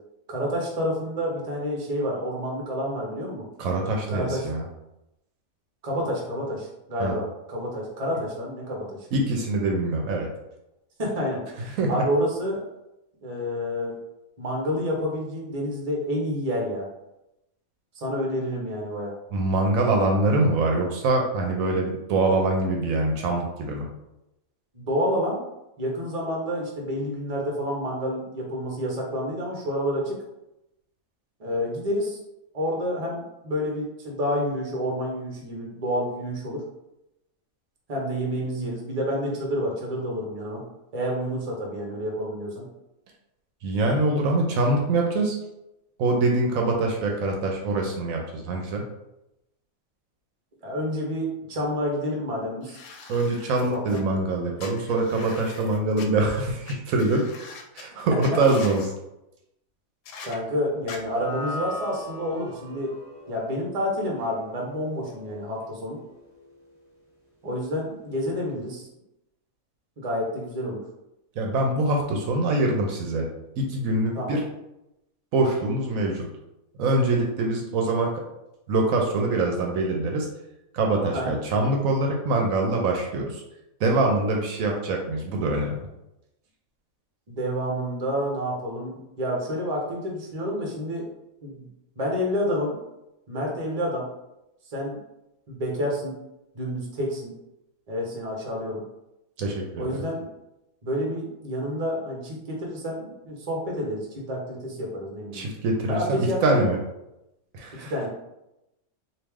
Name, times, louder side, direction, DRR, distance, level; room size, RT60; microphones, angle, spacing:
voice 1, 0.3-3.5 4.1-4.5 5.8-9.0 11.0-11.4 11.9-12.6 13.2-13.9 14.4-16.9 17.9-19.1 24.7-25.4 25.8-30.2 31.4-32.2 32.5-36.6 37.9-40.6 40.9-42.7 50.6-52.8 53.7-54.0 60.2-62.9 63.3-66.0 67.4-68.9 70.0-70.8 74.1-74.4 81.1-81.4 87.3-91.1 91.4-91.7 92.0-92.8 93.3-94.1 94.7-95.0 95.5-96.2 96.5-97.3 97.9-98.8 99.8-100.2 100.8-105.5 105.9-106.6 107.8-108.1, equal, 30° right, -2 dB, 0.8 m, -29 dB
voice 2, 3.6-4.6 7.0-7.1 9.1-10.3 11.8-11.9 19.3-23.9 43.6-45.4 46.0-48.8 53.1-57.2 57.7-58.9 71.4-73.3 73.6-74.4 75.3-76.3 76.8-78.1 78.7-80.3 80.7-83.4 83.8-85.8 99.4-99.9 105.3-106.8 107.5-107.9, right 2 dB, 75° right, 1 dB, 1.0 m, -24 dB
sound 1, 52.6-54.0 54.6-56.1 56.7-56.8 57.0-57.8 58.2-58.9 60.1-60.4 60.9-61.0, left 4 dB, 90° left, 1.0 m, -42 dB
sound 2, 60.9-67.3, left 1 dB, ahead, 0.8 m, -40 dB
3.1 x 2.6 x 3.5 m, 0.89 s
omnidirectional pair, 1.5 m